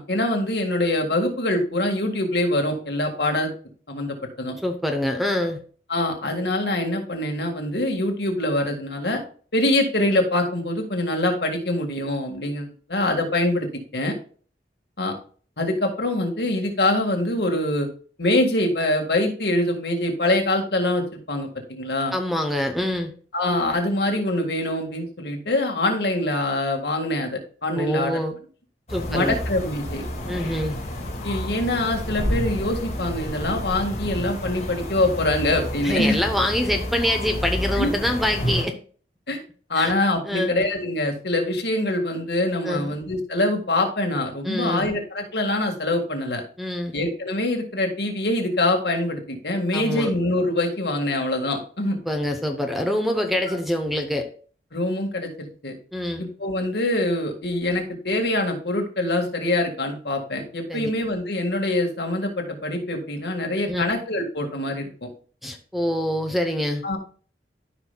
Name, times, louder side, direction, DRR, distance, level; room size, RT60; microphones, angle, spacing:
voice 1, 0.0-3.5 3.9-4.5 5.9-9.2 9.5-13.7 13.9-14.1 15.0-15.1 15.6-17.9 18.2-22.1 23.3-28.2 29.1-30.0 31.2-36.2 37.8-37.9 39.3-39.4 39.7-46.4 46.9-52.0 53.5-53.6 54.7-55.7 56.2-65.1 66.8-67.0, left 1 dB, 70° left, 3 dB, 1.8 m, -24 dB
voice 2, 4.6-5.6 22.1-23.1 27.7-28.4 28.9-29.4 30.3-30.8 35.8-38.8 39.8-39.9 40.2-40.5 42.6-43.0 44.4-44.9 46.6-46.9 49.7-50.1 52.1-54.3 55.9-56.2 60.7-60.9 63.6-63.9 65.4-66.8, left 1 dB, ahead, 5 dB, 0.8 m, -25 dB
sound 1, 28.9-38.7, equal, 40° left, 2.0 m, -30 dB
14.0 x 5.5 x 2.3 m, 0.43 s
head